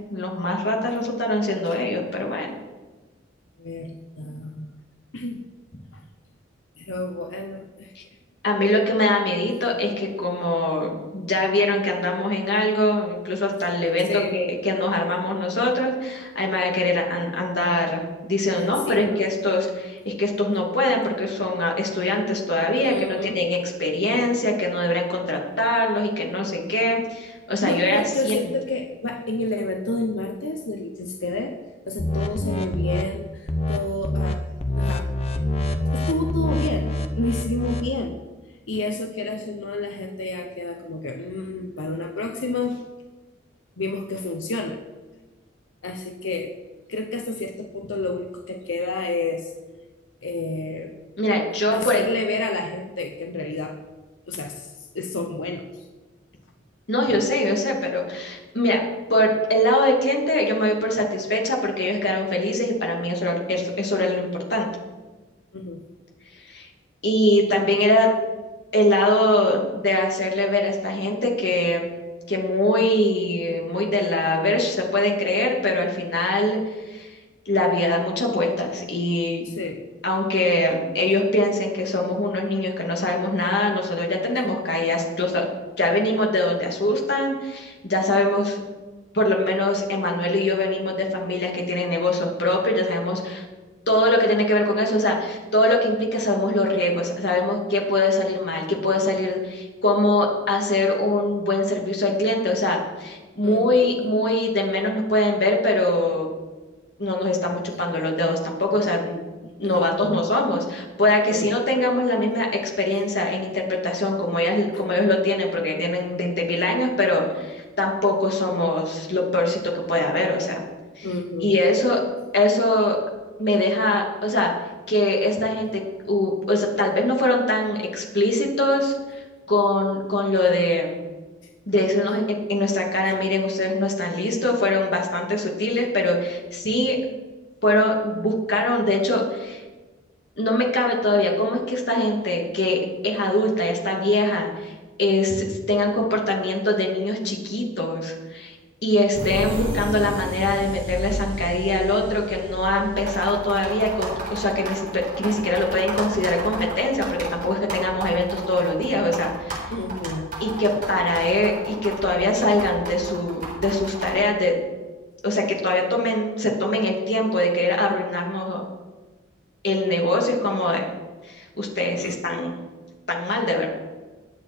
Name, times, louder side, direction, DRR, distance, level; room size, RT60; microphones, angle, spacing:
voice 1, 0.1-2.5 7.9-8.0 8.4-28.4 51.2-52.0 56.9-58.8 59.1-64.7 66.4-66.7 67.0-68.1 68.7-71.9 72.3-76.6 76.9-77.1 77.5-79.5 80.0-85.4 85.8-88.6 89.1-93.4 93.9-106.3 107.0-109.2 109.6-112.5 112.8-120.6 121.0-121.1 121.4-122.0 122.3-123.0 123.4-124.5 124.9-131.0 131.7-137.0 137.6-139.6 140.4-144.7 145.0-148.6 148.8-159.7 160.4-164.6 165.2-168.6 169.6-170.9 171.3-172.5 173.1-173.7, left 1 dB, 60° left, 0 dB, 2.6 m, -22 dB
voice 2, 3.6-4.7 5.1-5.4 5.9-6.0 6.8-7.9 14.1-14.4 18.5-19.2 22.8-23.4 27.6-31.6 31.9-35.1 35.9-38.2 38.7-42.8 43.8-44.8 45.8-46.5 46.9-49.5 50.2-51.0 51.7-53.8 54.3-55.9 57.1-57.2 65.5-65.8 79.4-79.9 103.4-103.9 109.6-110.2 111.3-111.5 121.0-121.5 131.4-131.5 159.7-160.3 172.0-172.2, left 2 dB, 85° left, 4 dB, 1.0 m, -29 dB
sound 1, 32.0-33.0 33.5-33.8 34.0-34.3 34.6-37.9, left 1 dB, 30° left, 0.8 m, -25 dB
sound 2, 149.1-154.7, equal, 30° right, 2.3 m, -32 dB
sound 3, 153.0-164.1, right 3 dB, 45° right, 4.2 m, -33 dB
21.0 x 8.1 x 4.5 m, 1.2 s
head